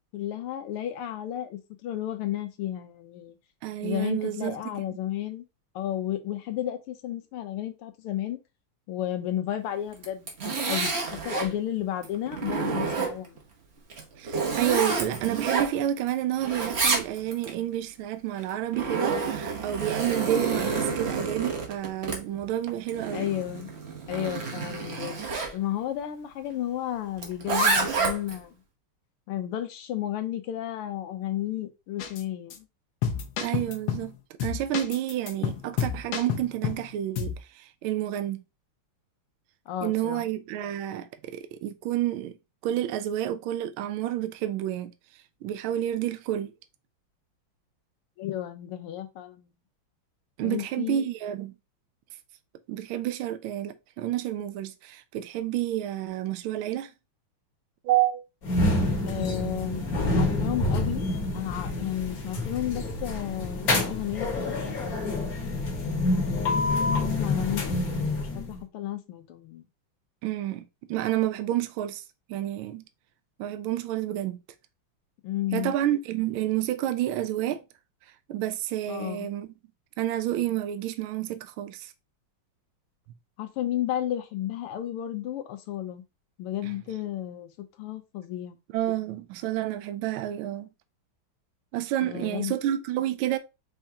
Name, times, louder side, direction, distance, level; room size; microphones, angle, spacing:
voice 1, 0.1-3.3 3.8-5.4 5.7-8.4 8.9-11.0 11.2-13.4 23.1-23.7 24.1-25.2 25.5-28.5 29.3-32.7 39.7-40.3 48.2-49.5 50.4-51.0 59.1-61.1 61.3-65.3 66.1-69.6 75.2-75.7 78.9-79.3 83.4-86.0 86.4-87.5 87.8-88.6 92.0-92.5, left 12 dB, 85° left, 1.7 m, -33 dB
voice 2, 3.6-4.6 14.2-23.2 33.4-34.1 34.4-38.4 39.8-42.4 42.6-44.9 45.4-46.5 50.4-51.5 52.7-56.9 57.8-58.2 70.2-72.0 72.3-72.8 73.4-74.4 75.5-77.6 78.3-79.5 80.0-81.9 86.6-86.7 88.7-90.7 91.7-93.4, right 12 dB, 75° right, 1.3 m, -29 dB
Zipper (clothing), 9.9-11.5 12.0-13.4 13.9-16.1 16.4-17.5 18.4-25.5 27.2-28.4, right 4 dB, 45° right, 0.9 m, -29 dB
sound 1, 32.0-32.2 32.5-32.6 33.0-34.1 34.4-36.9 37.2-37.4, left 8 dB, 70° left, 1.4 m, -30 dB
sound 2, 58.4-68.6, left 2 dB, 50° left, 1.5 m, -27 dB
5.5 x 3.5 x 2.8 m
omnidirectional pair, 2.4 m